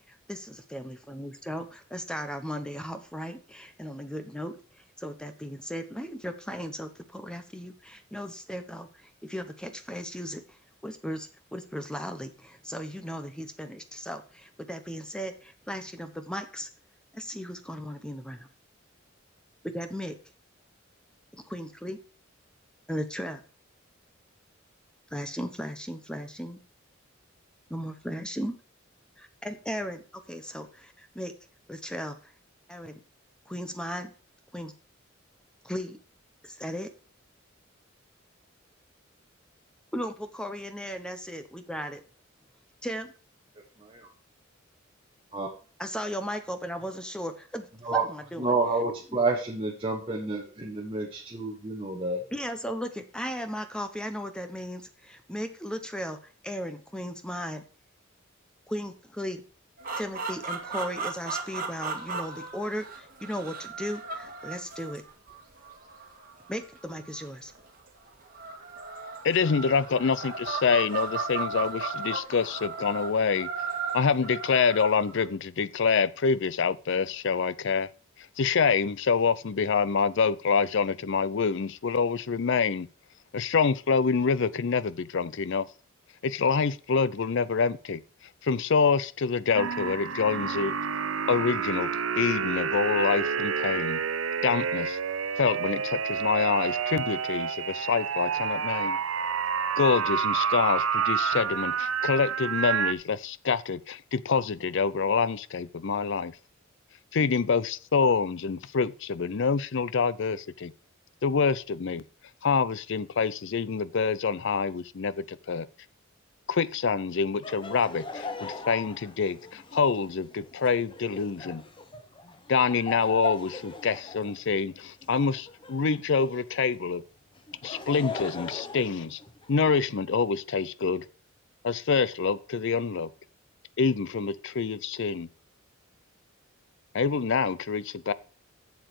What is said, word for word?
This is a family-friendly show. Let's start our Monday off right and on a good note. So with that being said, land your plane so the poet after you knows there go. If you have a catchphrase, use it. Whispers, whispers loudly so you know that he's finished. So with that being said, flashing of the mics, let's see who's going to want to be in the round. We got Mick, Quinkly, and Latrell. Flashing, flashing, flashing. No more flashing. And Aaron. Okay, so Mick, Latrell, Aaron, Queen's Mind, Queen Clee. Is that it? We're going to put Corey in there, and that's it. We got it. Tim? Yes, ma'am. Uh, I saw your mic open. I wasn't sure. No, what am I doing? No, I was flashing to jump in the, in the mix, too. You know that. Yeah, so look, it. I had my coffee. I know what that means. Mick, Latrell, Aaron, Queen's Mind, Queen Clee, Timothy, and Corey is our speed round. You know the order. You know what to do. Let's do it. Mick, the mic is yours. It isn't that I've got nothing to say, nor the things I wish to discuss have gone away. I haven't declared all I'm driven to declare. Previous outbursts, shall I care? The shame, so often behind my vocalised honour to my wounds, will always remain. A strong flowing river can never be drunk enough. Its lifeblood will never empty. From source to the delta where it joins its original Eden of all life and pain. Dampness, felt when it touches my eyes, tributaries of a cycle I cannot name. Gorges and scars produce sediment, collected memories left scattered, deposited over a landscape of my life, feeding both thorns and fruits of a notional diversity, the worst of me, harvested in places even the birds on high was never to perch. Quicksands in which a rabbit would fain to dig, holes of depraved delusion. Dining now always with guests unseen, I must reach over a table of splinters and stings. Nourishment always tastes good, as first love to the unloved, even from a tree of sin. Able now to reach the back.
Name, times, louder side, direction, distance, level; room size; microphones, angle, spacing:
voice 1, 0.1-16.7 17.1-18.5 19.6-20.2 21.3-22.0 22.9-23.4 25.1-26.6 27.7-28.6 29.2-31.3 31.7-32.3 32.7-33.0 33.5-34.1 34.5-34.7 35.6-36.0 36.4-36.9 39.9-42.0 42.8-43.1 45.8-47.7 48.0-48.6 52.3-56.2 56.4-57.6 58.7-59.4 60.0-65.0 66.5-67.5, equal, 5° left, 1.1 m, -36 dB
voice 2, 48.4-52.2, right 3 dB, 25° right, 1.4 m, -29 dB
sound 1, 59.8-67.6 68.3-75.3, right 4 dB, 45° right, 1.9 m, -36 dB
voice 3, 69.2-73.5 73.9-77.9 78.2-82.9 83.3-85.7 86.2-88.0 88.4-90.7 91.3-91.9 92.2-94.0 94.4-95.0 95.4-99.0 99.8-106.4 107.1-110.7 111.2-112.0 112.4-115.7 116.5-121.6 122.5-127.0 127.6-129.2 129.5-131.0 131.6-133.1 133.8-135.3 136.9-138.1, left 5 dB, 65° left, 0.5 m, -26 dB
sound 2, 89.5-102.9, right 6 dB, 85° right, 0.7 m, -29 dB
Laughter, 117.4-126.5 127.3-129.7, left 3 dB, 25° left, 0.9 m, -41 dB
7.6 x 7.3 x 6.2 m
head